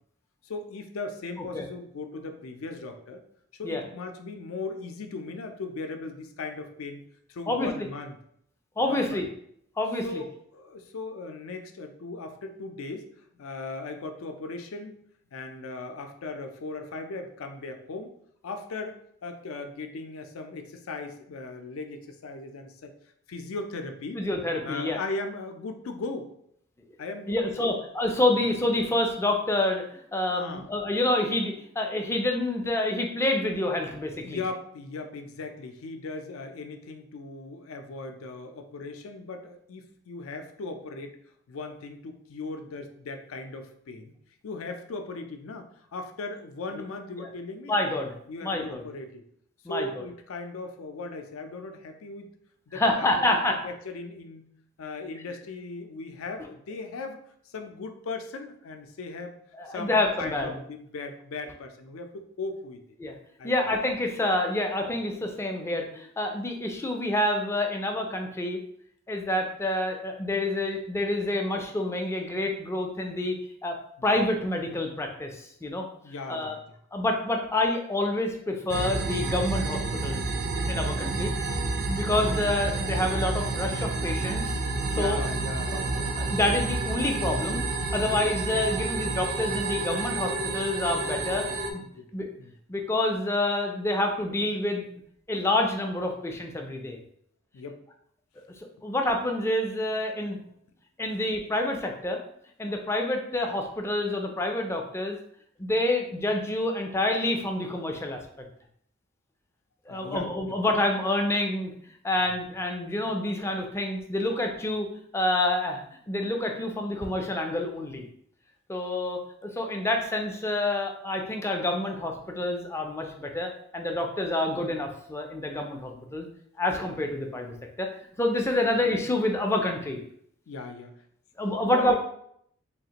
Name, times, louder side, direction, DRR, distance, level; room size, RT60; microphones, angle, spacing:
voice 1, 0.4-3.2 3.5-7.0 7.3-8.2 8.8-9.3 10.0-13.1 13.3-15.0 15.3-18.1 18.4-22.9 23.3-24.2 24.6-26.3 27.0-27.7 28.3-28.4 30.3-30.7 34.2-41.2 41.5-44.1 44.4-47.8 48.3-49.2 49.7-52.3 52.7-54.5 54.8-57.2 57.4-59.4 59.7-62.8 63.4-63.5 74.0-74.1 76.0-76.6 81.8-82.0 84.8-86.3 91.2-92.1 92.4-92.5 97.5-97.8 98.8-98.9 109.9-110.6 112.2-112.3 130.5-130.9 131.4-132.0, left 3 dB, 75° left, 7 dB, 0.4 m, -38 dB
voice 2, 8.8-9.3 9.8-10.2 24.2-25.0 27.3-29.8 30.1-34.4 47.2-47.3 47.7-48.1 48.4-48.8 49.6-49.9 52.7-53.6 59.5-60.6 63.0-63.1 63.4-68.6 69.1-73.3 73.6-73.8 74.0-75.9 76.3-76.5 76.9-80.3 80.7-81.3 81.9-84.4 85.0-85.2 85.7-85.8 86.2-87.6 87.9-91.4 91.7-91.8 92.1-92.2 92.7-94.9 95.3-97.0 98.8-100.4 101.0-102.2 102.6-105.2 105.6-108.2 109.9-111.7 112.0-114.9 115.1-118.0 118.7-126.3 126.6-127.9 128.2-130.0 131.4-132.0, left 1 dB, 15° left, 2 dB, 0.3 m, -27 dB
sound 1, 78.7-91.7, right 3 dB, 50° right, 0.4 m, -29 dB
3.5 x 2.4 x 2.8 m, 0.69 s
head